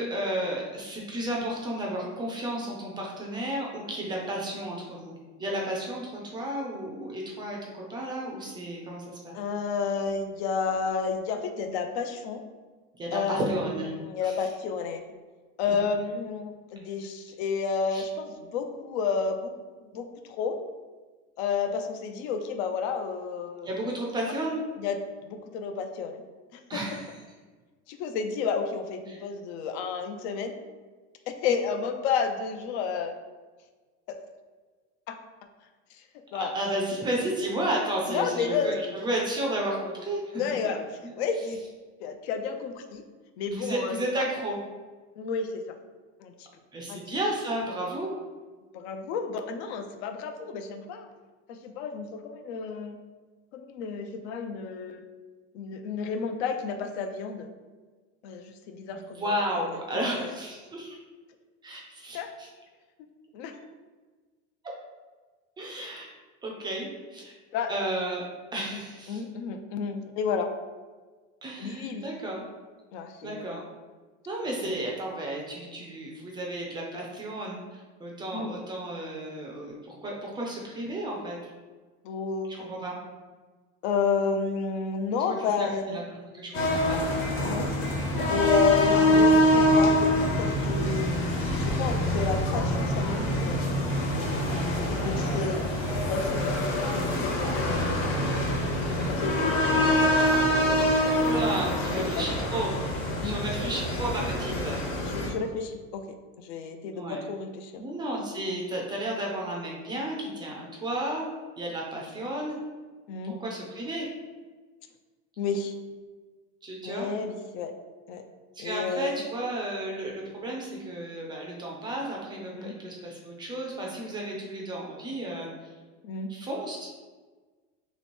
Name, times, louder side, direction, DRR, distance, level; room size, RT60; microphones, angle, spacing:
voice 1, 0.0-9.4 13.0-13.9 14.2-14.5 17.9-18.0 23.6-24.6 26.7-27.1 29.1-29.2 36.4-40.4 43.5-44.6 46.7-48.1 58.9-61.0 61.6-62.5 65.6-66.1 66.4-67.3 67.7-68.2 68.5-69.2 71.4-72.5 73.2-73.6 74.3-81.5 82.6-83.0 85.3-86.0 86.3-87.0 101.2-102.8 103.2-104.8 106.9-107.2 107.8-111.3 111.6-112.6 113.4-114.1 116.6-117.1 118.5-125.5 126.3-126.9, right 1 dB, 15° right, -2 dB, 0.3 m, -33 dB
voice 2, 9.3-12.4 13.1-13.6 13.9-15.0 15.6-19.5 19.9-20.6 21.4-23.7 24.8-25.0 25.2-26.2 26.5-26.8 27.9-30.6 31.3-33.1 34.1-34.2 35.1-35.2 36.3-36.5 38.1-38.8 40.3-40.8 41.2-41.6 42.0-43.0 43.4-44.2 45.2-45.6 46.2-46.3 46.9-47.0 48.7-51.1 51.5-53.0 53.5-55.1 55.5-57.5 58.2-59.2 60.2-60.3 62.1-62.3 63.3-63.5 67.5-67.7 68.7-68.8 69.1-70.5 71.6-72.1 72.9-73.5 74.6-74.7 78.3-78.6 82.0-82.7 83.8-86.0 87.5-87.7 88.3-91.1 91.5-93.6 94.9-95.6 96.1-98.1 98.8-99.6 100.7-101.0 101.6-101.7 102.1-102.2 103.2-103.7 105.0-106.0 106.4-107.8 113.1-113.3 115.4-115.7 116.8-117.7 118.1-118.2 118.6-119.2 122.5-122.7 126.0-126.3, left 5 dB, 80° left, 6 dB, 0.6 m, -31 dB
sound 1, 86.5-105.3, left 1 dB, 40° left, 0.8 m, -25 dB
3.1 x 3.0 x 4.3 m, 1.4 s
cardioid pair, 170°, 32 cm